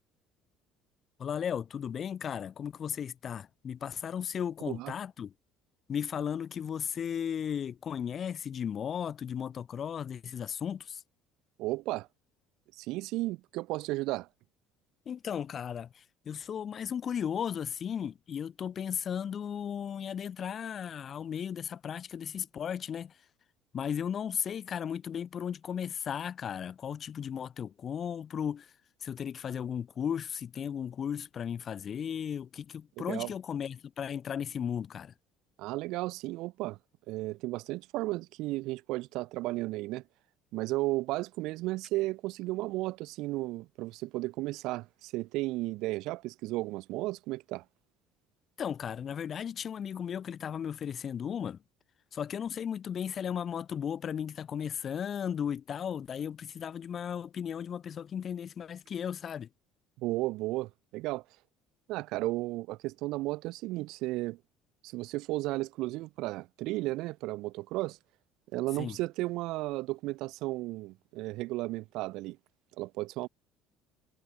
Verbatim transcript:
Olá, Léo, tudo bem, cara? Como que você está? Me passaram seu Olá. contato, me falando que você conhece de moto, de motocross, desses assuntos. Opa, sim, sim, porque eu posso te ajudar? Então, cara, eu sou mais um curioso assim, e eu tô pensando em adentrar ao meio dessa prática desse esporte, né? Mas eu não sei, cara, muito bem por onde começar, cara. Qual tipo de moto eu compro? Se eu teria que fazer algum curso, se tem algum curso pra mim fazer, o que que, eu- por onde que Legal. eu começo pra entrar nesse mundo, cara? Ah, legal, sim, opa. É, tem bastante formas que a gente pode estar trabalhando aí, né? Mas o básico mesmo é você conseguir uma moto, assim, no, para você poder começar. Você tem ideia já? Pesquisou algumas motos? Como é que tá? Então, cara, na verdade tinha um amigo meu que ele tava me oferecendo uma, só que eu não sei muito bem se ela é uma moto boa pra mim que tá começando e tal, daí eu precisava de uma opinião de uma pessoa que entendesse mais que eu, sabe? Boa, boa, legal. Ah, cara, o- a questão da moto é o seguinte, você, se você for usar ela exclusivo para trilha, né, para motocross, ela não Sim. precisa ter uma documentação, é, regulamentada ali. Ela pode ser uma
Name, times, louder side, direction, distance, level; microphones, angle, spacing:
voice 1, 1.2-5.3 5.9-11.0 15.1-23.1 23.7-28.7 29.0-35.1 48.6-51.6 52.1-59.5 68.8-69.0, left 8 dB, 40° left, 2.3 m, -35 dB
voice 2, 11.6-12.1 12.8-14.3 33.0-33.3 35.6-36.8 37.1-40.0 40.5-47.6 60.0-61.2 61.9-64.4 64.8-68.0 68.5-72.4 72.8-73.3, right 19 dB, 70° right, 2.5 m, -34 dB
cardioid pair, 120°, 0 cm